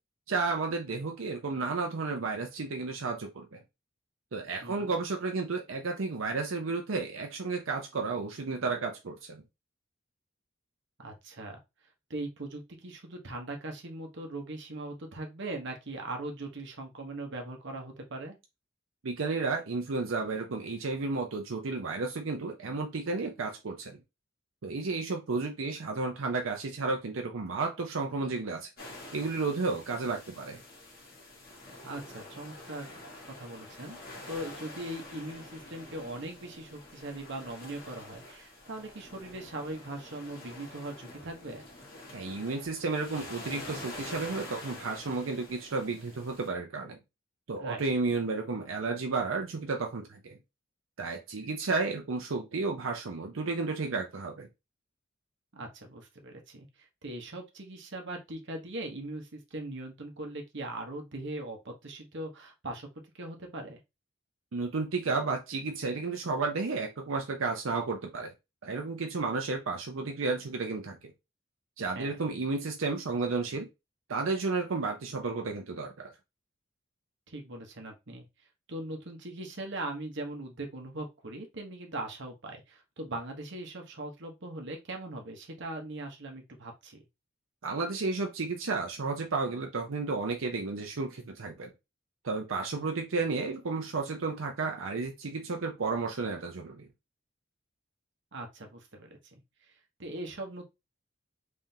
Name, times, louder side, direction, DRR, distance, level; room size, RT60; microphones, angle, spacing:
voice 1, 0.3-3.6 4.3-9.4 19.0-24.0 24.6-28.7 29.1-30.6 42.1-47.0 47.5-50.4 51.0-54.5 64.5-68.3 68.6-71.1 71.8-73.7 74.1-76.1 87.6-91.7 92.2-96.9, right 3 dB, 90° right, 2 dB, 0.7 m, -32 dB
voice 2, 4.6-5.0 11.0-11.6 12.1-18.4 31.8-32.9 33.3-34.0 34.3-41.6 47.6-47.8 55.5-62.9 63.1-63.8 71.9-72.2 77.3-78.3 78.7-87.0 98.3-99.4 100.0-100.7, right 2 dB, 65° right, 3 dB, 1.0 m, -40 dB
sound 1, 28.8-46.5, left 2 dB, 50° left, 1.6 m, -47 dB
3.7 x 3.4 x 2.7 m, 0.24 s
head